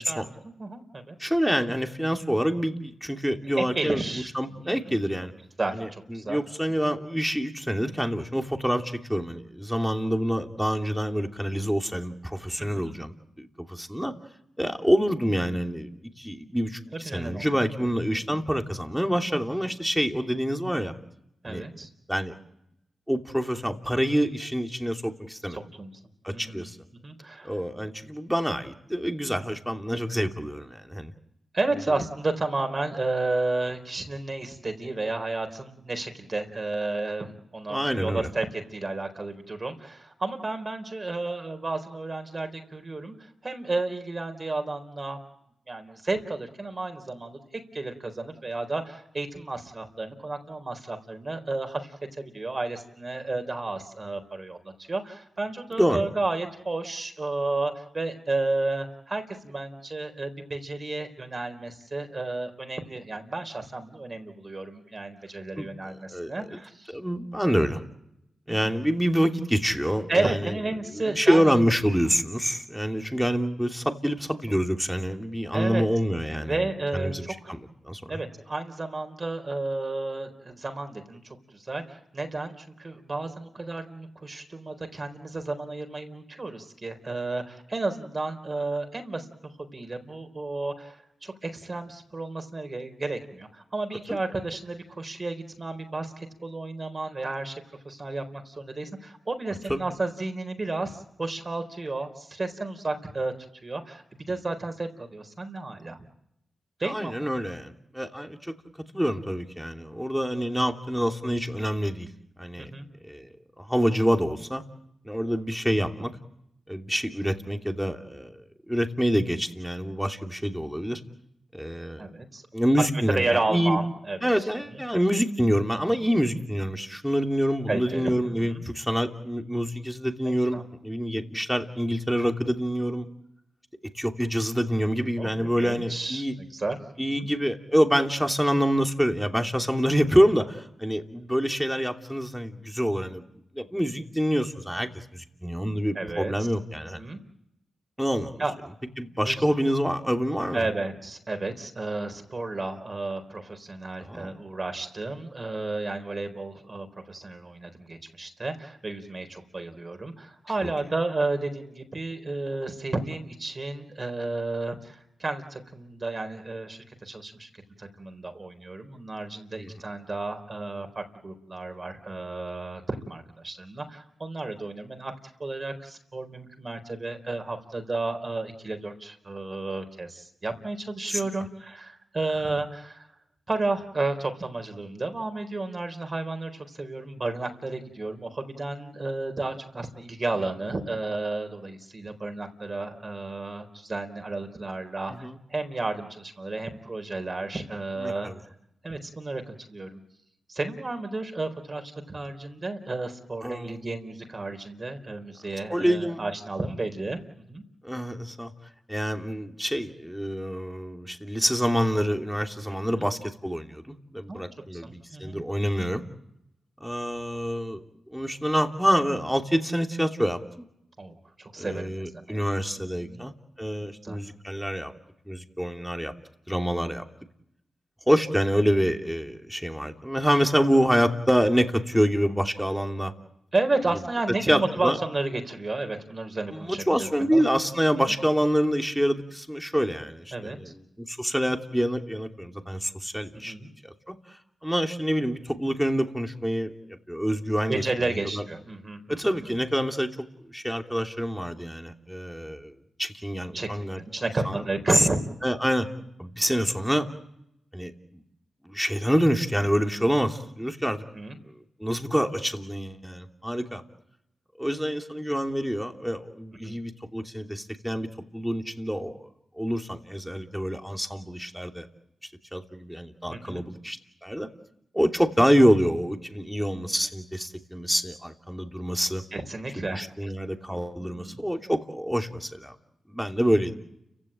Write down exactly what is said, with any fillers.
So Anladım. Hı hı. Evet. şöyle yani, hani, finansal olarak bir çünkü Denk diyorlar ki evet, bu gelir. işten denk gelir yani. Zaten Hani, çok ımm, güzel. yoksa, hani, ben bu işi üç senedir kendi başıma fotoğraf çekiyorum. Hani, zamanında buna daha önceden böyle kanalize olsaydım profesyonel olacağım, ııı, kafasında, eee, olurdum yani, hani, iki bir buçuk iki Tabii, sene neden önce belki olmasın? bununla işten para kazanmaya başlardım ama işte şey, o dediğiniz var ya, hani, Evet. yani, o profesyonel parayı işin içine sokmak istemedim Soktun sen. Hımm. açıkçası. Hı hı. O, hani, çünkü bu bana aitti ve güzel, hoş. Ben bundan çok zevk alıyorum yani, hani. Evet, Eee aslında tamamen, eee, kişinin ne istediği veya hayatın ne şekilde, eee, onu o Aynen yola öyle. sevk ettiğiyle alakalı bir durum. Ama ben bence, eee, bazen öğrencilerde görüyorum, hem, eee, ilgilendiği alanla, yani, zevk alırken ama aynı zamanda da ek gelir kazanıp veya da eğitim masraflarını, konaklama masraflarını, eee, hafifletebiliyor. Ailesine, eee, daha az, eee, para yollatıyor. Bence o da, Doğru. eee, gayet hoş, ııı, ve, eee, herkesin bence, eee, bir beceriye yönelmesi, eee, önemli. Yani, ben şahsen bunu önemli buluyorum, yani, becerilere yönelmesini. Ben de öyle. Yani bir bir vakit geçiyor. Evet, en Yani, önemlisi bir şey ben öğrenmiş oluyorsunuz. Yani çünkü, hani, böyle sap gelip sap gidiyoruz yoksa, hani, bir bir anlamı Evet olmuyor yani, ve, hani, eee, kendimize bir şey çok katmadıktan sonra. evet, aynı zamanda, eee, zaman dedin, çok güzel. Neden? Çünkü bazen o kadar günlük koşuşturmada kendimize zaman ayırmayı unutuyoruz ki, eee, en azından, eee, en basit bir hobiyle bu, ooo, çok ekstrem bir spor olmasına ge gerekmiyor ama bir A, iki tabii. arkadaşınla bir koşuya gitmen, bir basketbol oynaman veya her şeyi profesyonel yapmak zorunda değilsin. O bile A, senin tabii. aslında zihnini biraz boşaltıyor, stresten uzak, eee, tutuyor. E, bir de zaten zevk alıyorsan ne hâlâ, değil mi? Aynen öyle yani. Ve aynı çok katılıyorum tabii ki yani. Orada, hani, ne yaptığınız aslında hiç önemli değil. Hı Hani, hı. eee, hava cıva da olsa, hani, orada bir şey yapmak, eee, bir şey üretmek ya da, eee, üretmeyi de geçtim yani bu başka bir şey de olabilir. Eee, Evet. ya, müzik Aktivitede dinlemek yer yani iyi. alman, Evet, evet. Hı hı. yani müzik dinliyorum ben ama iyi müzik dinliyorum. İşte, şunları dinliyorum, bunu da Kaliteli. dinliyorum. Ne Hı bileyim, hı. Türk sanat mü musikası da Ne dinliyorum. güzel. Ne bileyim, yetmişler İngiltere rock'ı da dinliyorum. İşte, Etiyopya cazı da dinliyorum gibi gibi. O, Hani, böyle, hani, ilginç. iyi Ne güzel. Hı iyi hı. gibi. Yo, ben şahsen anlamında söyle ya, ben şahsen bunları yapıyorum da, hani, böyle şeyler yaptığınız, hani, güzel olur, hani. Ya, müzik dinliyorsunuz. Herkes müzik dinliyor. Onunla bir Evet. problem yok yani, Hı hani. hı. O anlamda Ya, söyledim. Peki başka müz hobiniz var hobin var mı? Evet, evet. Eee, sporla, eee, profesyonel, eee, A! uğraştım. Eee, yani voleybol, eee, profesyonel oynadım geçmişte ve yüzmeye çok bayılıyorum. Çok Hâlâ iyi. da, eee, dediğim gibi, eee, sevdiğim için, eee, kendi takımımda, yani, eee, şirkette çalıştığım şirketin takımında oynuyorum. Onun haricinde Hı iki hı. tane daha, eee, farklı gruplar var, eee, takım arkadaşlarımla. Onlarla da oynuyorum. Yani aktif olarak spor mümkün mertebe, eee, haftada, eee, iki ile dört, ııı, kez yapmaya Süper. çalışıyorum. Eee, para, eee, toplamacılığım devam ediyor. Onun haricinde hayvanları çok seviyorum. Barınaklara gidiyorum. O hobiden, eee, daha çok aslında ilgi alanı. Eee, dolayısıyla barınaklara, eee, düzenli aralıklarla Hı hı. hem yardım çalışmaları hem projeler, Ne eee, kadar güzel. evet, bunlara katılıyorum. Senin var mıdır, eee, fotoğrafçılık haricinde, eee, sporla A! ilgin, müzik haricinde, eee, müziğe, Sporla eee, ilgim aşinalığın belli. Hı hı. Iıı, sağ ol. Yani, ımm, şey, ııı, işte, lise zamanları, üniversite zamanları basketbol oynuyordum. Tabii A, çok bıraktım, güzel. böyle bir iki Hı senedir hı. oynamıyorum. Aaa, onun dışında ne yaptım? Ha, ve altı yedi sene tiyatro yaptım, O! Çok severim eee, izlemeyi. Hı hı. üniversitedeyken. Eee, işte, Güzel. müzikaller yaptık, müzikli oyunlar yaptık, dramalar yaptık. Hoştu, yani, öyle bir, eee, şeyim vardı. Me ha, mesela bu hayatta ne katıyor gibi başka alanda, Evet, eee, aslında, yani, mesela ne gibi tiyatroda motivasyonları getiriyor? Evet, bunlar üzerine konuşabiliriz motivasyon değil biraz. de aslında ya, Hı hı. başka alanların da işe yaradığı kısmı şöyle, yani, işte, Evet. hani, sosyal hayatı bir yana yana koyuyorum. Zaten sosyal Hı iş hı. tiyatro ama, işte, ne bileyim, bir topluluk önünde konuşmayı yapıyor, öz güven Becerileri getiriyor. Ne kadar geliştiriyor. Hı hı. E, Hı tabii hı. ki ne kadar mesela çok şey arkadaşlarım vardı, yani, eee, çekingen, utangaç, Çekingen, içine insan. kapanık. E, aynen. Bir sene sonra, hani, bu şeytana dönüştü, yani, böyle bir şey olamaz. Diyoruz ki artık, Hı hı. ııı, nasıl bu kadar açıldın yani? Harika. O yüzden insana güven veriyor ve o Hı hı. iyi bir topluluk, seni destekleyen bir topluluğun içinde o olursan özellikle böyle ensemble işlerde, işte, tiyatro gibi, hani, daha Hı hı. kalabalık işlerde o çok daha iyi oluyor. O ekibin iyi olması, seni desteklemesi, arkanda durması, işte, Kesinlikle. düştüğün yerde kaldırması o çok hoş mesela. Ben de böyleydim.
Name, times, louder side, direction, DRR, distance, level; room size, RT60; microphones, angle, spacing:
voice 1, 0.0-1.3 3.4-5.0 5.6-6.4 6.8-6.9 12.6-12.9 17.1-17.6 18.3-18.4 21.4-21.9 25.5-25.9 26.3-26.7 27.0-27.5 31.5-45.2 45.7-47.4 47.7-51.8 52.1-66.9 68.5-68.7 70.1-71.5 75.5-75.8 76.4-77.5 78.1-103.3 103.6-106.0 106.8-107.1 112.6-112.9 122.0-122.4 123.1-124.2 124.7-124.8 127.7-128.1 128.4-128.6 130.2-130.6 135.2-136.3 136.5-137.3 145.9-146.3 147.0-147.2 148.4-148.5 149.3-149.4 150.5-167.5 167.8-175.1 175.4-183.1 183.5-198.3 198.8-200.0 200.5-207.2 207.5-207.6 212.9-213.1 214.3-215.4 221.0-222.4 222.7-223.3 224.0-224.2 233.5-237.4 238.1-238.2 240.3-240.7 243.4-243.7 247.7-249.5 253.5-255.2 261.1-261.4 266.6-266.8 273.3-273.6 279.3-280.3 280.7-281.4, right 2 dB, 40° right, 6 dB, 4.2 m, -32 dB
voice 2, 1.2-4.0 4.3-5.3 5.8-14.1 14.6-20.9 21.4-21.6 22.1-22.3 23.1-25.6 26.2-26.8 27.4-31.1 37.7-38.3 55.7-56.0 65.6-66.6 66.9-67.8 68.5-70.6 71.1-76.6 76.9-77.6 77.8-78.0 94.1-94.2 99.7-99.8 106.8-108.5 108.9-112.1 112.4-112.7 113.0-113.3 113.6-114.6 115.0-116.1 116.7-121.0 121.5-122.0 122.5-123.8 124.2-133.1 133.9-136.3 137.0-143.2 143.5-147.0 148.0-148.3 149.0-150.7 154.0-154.3 160.6-160.7 169.6-169.7 181.1-181.2 195.1-195.4 198.0-198.4 203.4-203.8 205.7-206.2 207.8-208.5 208.9-216.0 216.8-217.8 218.1-220.4 221.6-224.9 225.3-226.1 226.5-227.0 228.1-233.1 234.5-235.0 236.5-243.5 243.8-244.2 244.6-247.8 248.1-248.4 249.1-250.1 250.5-252.7 253.0-254.0 254.4-254.6 254.9-255.0 255.4-255.9 256.2-257.1 257.7-258.2 258.6-261.0 261.8-263.8 264.6-268.1 268.3-269.3 269.6-271.9 272.5-274.5 274.9-279.2 279.8-282.7 283.1-283.8, equal, ahead, 4 dB, 3.0 m, -26 dB
30.0 x 16.0 x 8.9 m, 0.80 s
cardioid pair, 55°, 0 cm